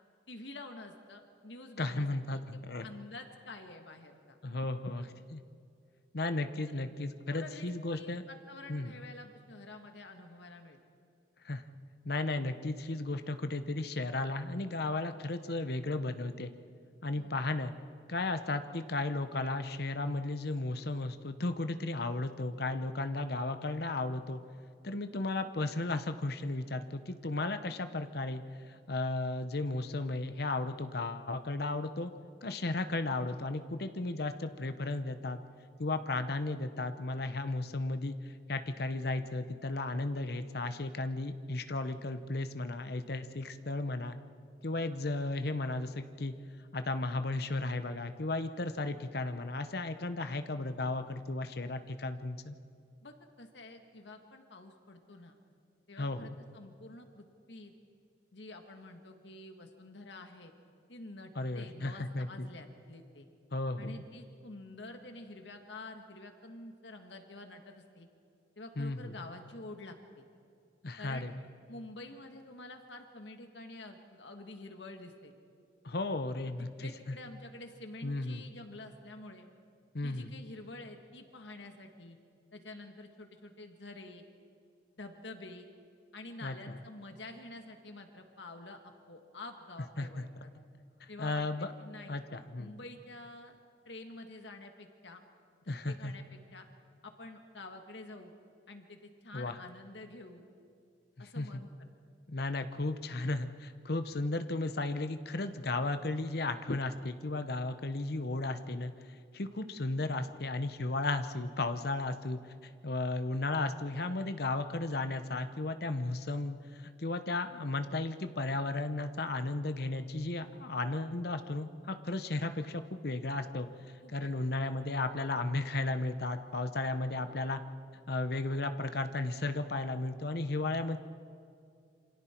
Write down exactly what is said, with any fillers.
TV लावणं असतं, news काय बघायचं असतं, म्हणतात? की अंदाज काय आहे बाहेरचा. हो, हो. अगदी. नाही, नक्कीच, तर नक्कीच. तेवढं खरंच हीच गोष्ट निश्चिंत वातावरण हं. ठेवायला शहरामध्ये अनुभवायला मिळतं. नाही, नाही. नक्कीच हीच गोष्ट कुठेतरी शहराला आणि गावाला खरंच अ, वेगळं बनवते. आणि पहा ना, काय असतात, की काही लोकाला शहरामधले जे मोसम असतो, तो कुठेतरी आवडतो. काही लोकांना गावाकडला आवडतो. तर मी तुम्हाला पर्सनल असा क्वेशन विचारतो, की तुम्हाला कशाप्रकारे अ, जे मोसम आहे, हे आवडतो, गावाकडला आवडतो का शहराकडला आवडतो? आणि कुठे तुम्ही जास्त प्रेफरन्स देतात किंवा प्राधान्य देतात, मला ह्या मोसममध्ये त्या ठिकाणी जायचं, तिथला आनंद घ्यायचा, अशी एखादी हिस्टॉरिकल प्लेस म्हणा, ऐतिहासिक स्थळ म्हणा किंवा एक ज हे म्हणा जसं की आता महाबळेश्वर आहे बघा किंवा इतर सारी ठिकाणं म्हणा, असं एखादं आहे का बरं गावाकडं किंवा शहरात ठिकाण तुमचं? बघा कसं आहे, जेव्हा पण पाऊस पडतो ना, तेव्हा हो, खरं हो. तर संपूर्ण पृथ्वी जी आपण म्हणतो, की वसुंधरा आहे, ती अरे नटते नव नक्कीच. साजल्यातली ते हो, हो. आणि ती सुंदरतेने हिरव्यागार, हिरव्या कंच रंगात जेव्हा नटत असते, तेव्हा हं, खरोखर हं. गावाची ओढ लागते. कारण अरे वाह! मुंबईमध्ये तुम्हाला फार कमी ठिकाणी अग अगदी हिरवळ दिसेल. हो, अरे नक्कीच. इकडे-तिकडे आमच्याकडे हं, हं. सिमेंटची जंगलं असल्यामुळे, हं, ही जी हं. काही हिरवळ आहे ती पाहण्यासाठी, त्याच्यानंतर छोटे-छोटे झरे, धबधबे आणि अच्छा. नाल्यांचा मजा घेण्यासाठी मात्र पावलं आपोआप गावाकडे वळतात. तेव्हा अ, वाटतं ब की नाही, अच्छा. हं. मुंबईच्या ट्रेनमध्ये जाण्यापेक्षा, धक्के खाण्यापेक्षा आपण गावाकडे जाऊ आणि तिथे छान वाह! आनंद घेऊ, असं मन करतं. नाही, नाही. खूप छान. खूप सुंदर तुम्ही सांगितलं, की खरंच गावाकडली जी आठवण असते किंवा गावाकडली जी ओढ असते ना, ही खूप सुंदर असते आणि हिवाळा असू, पावसाळा असू, अ, उन्हाळा असतो, ह्यामध्ये गावाकडे जाण्याचा किंवा त्या मोसम किंवा त्या म्हणता येईल, की पर्यावरणाचा आनंद घेण्याची जी आनंद असतो ना, हा खरंच शहरापेक्षा खूप वेगळा असतो. खूप कारण वेगळं. उन्हाळ्यामध्ये आपल्याला आंबे खायला मिळतात, पावसाळ्यामध्ये आपल्याला अ, वेगवेगळ्या प्रकारचा निसर्ग पाहायला मिळतो आणि हिवाळ्यामध्ये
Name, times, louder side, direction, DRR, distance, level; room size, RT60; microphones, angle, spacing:
voice 1, 0.3-4.4 6.7-6.8 7.3-10.8 17.1-17.4 53.0-55.3 55.9-57.7 58.3-60.5 60.9-63.3 63.8-68.1 68.5-70.0 71.0-71.3 71.7-75.3 76.8-79.5 80.0-82.2 82.5-84.2 85.0-85.7 86.1-90.5 91.1-92.2 92.6-93.5 93.8-95.2 95.6-96.7 97.0-98.3 98.7-100.4 101.2-101.7 122.6-122.8 124.0-124.5 127.1-127.4, left 2 dB, 75° left, 5 dB, 1.8 m, -48 dB
voice 2, 1.8-2.9 4.4-5.4 6.1-8.2 8.7-8.9 11.4-11.6 12.0-16.5 17.0-17.7 18.1-24.4 24.8-32.1 32.4-35.4 35.8-44.2 44.6-46.3 46.7-52.6 56.0-56.4 61.4-62.5 63.5-64.0 68.8-69.1 70.8-71.3 75.8-76.9 78.0-78.4 79.9-80.3 86.4-86.8 90.0-90.2 91.0-91.7 92.1-92.8 95.7-96.1 99.3-99.6 101.2-101.6 102.3-108.9 109.3-123.7 124.1-127.6 128.1-131.0, left 2 dB, 55° left, 9 dB, 0.9 m, -34 dB
27.5 x 25.5 x 4.5 m, 2.4 s
head